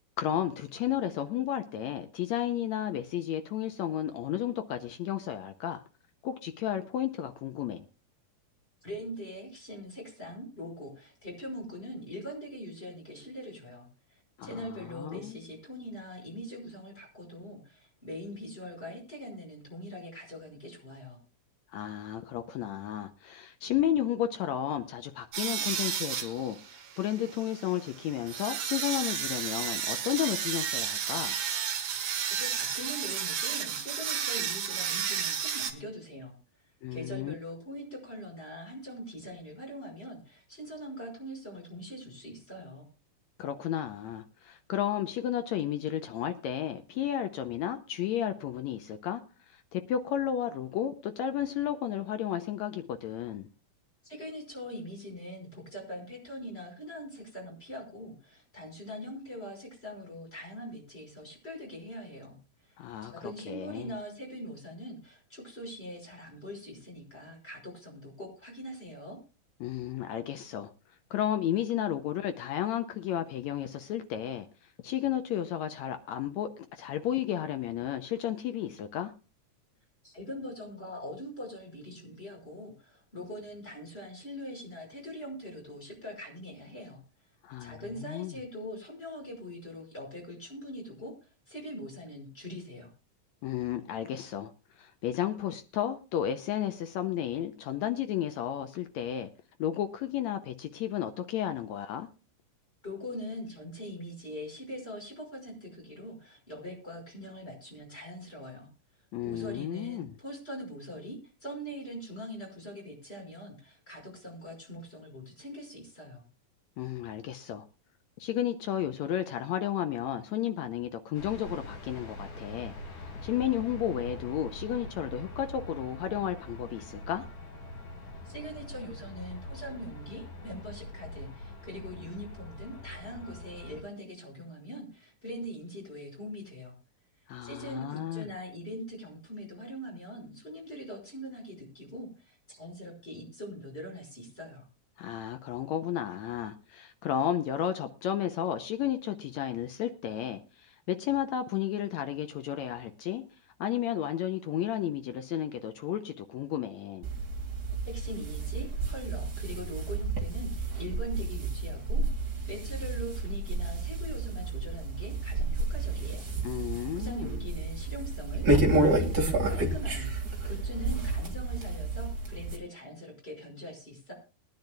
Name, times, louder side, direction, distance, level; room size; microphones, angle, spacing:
voice 1, 0.2-5.8 6.2-7.8 14.4-15.4 21.7-31.4 36.8-37.3 43.4-49.2 49.5-53.5 62.8-63.1 63.4-63.9 69.6-70.7 71.1-74.5 74.8-79.1 87.4-88.3 93.4-94.5 94.8-99.3 99.6-102.1 109.1-110.2 116.8-117.6 118.2-122.7 123.0-127.3 137.3-138.3 145.0-153.2 153.6-157.1 166.4-167.4, left 11 dB, 75° left, 1.7 m, -32 dB
voice 2, 8.8-21.2 32.3-36.3 36.9-42.9 54.0-69.2 80.0-87.0 87.6-92.9 102.8-108.7 109.2-116.3 128.2-136.7 137.4-144.7 157.8-166.3 166.6-166.7 166.9-168.5 168.8-174.1, equal, 15° left, 5.9 m, -42 dB
sound 1, 25.3-35.7, right 8 dB, 65° right, 2.6 m, -33 dB
FX Naru Flux, 121.1-133.8, left 2 dB, 60° left, 3.8 m, -43 dB
sound 2, 157.0-172.6, right 2 dB, 30° right, 2.2 m, -30 dB
22.0 x 10.5 x 2.3 m
omnidirectional pair, 3.8 m